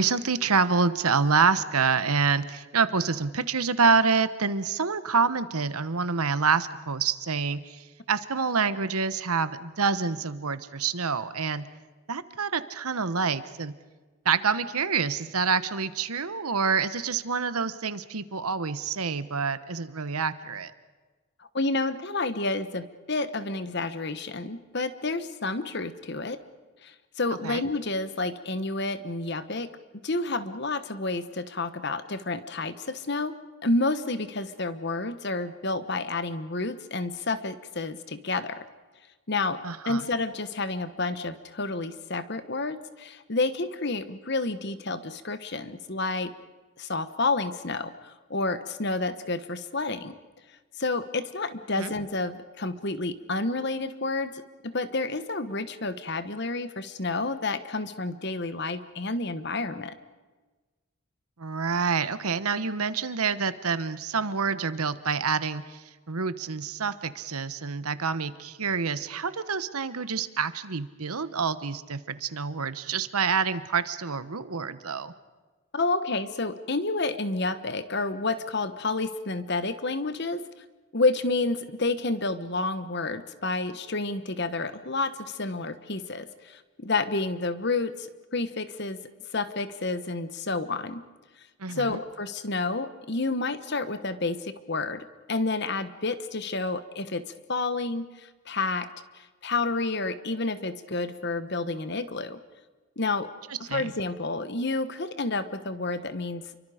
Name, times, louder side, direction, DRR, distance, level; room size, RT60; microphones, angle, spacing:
voice 1, 0.0-11.6 12.1-13.7 14.2-20.7 27.4-27.6 39.6-40.0 51.8-51.9 61.4-75.1 91.6-92.0 103.7-103.9, right 5 dB, 90° right, 13 dB, 1.1 m, -27 dB
voice 2, 21.5-26.4 26.8-29.7 30.0-33.3 33.6-38.6 39.3-46.3 46.8-47.9 48.3-50.1 50.8-59.9 75.7-80.4 80.9-89.0 89.3-91.0 91.7-97.2 97.5-98.1 98.5-98.9 99.4-102.4 103.0-103.3 103.7-106.4, left 3 dB, 50° left, 11 dB, 1.2 m, -30 dB
28.5 x 24.0 x 5.1 m, 1.3 s
head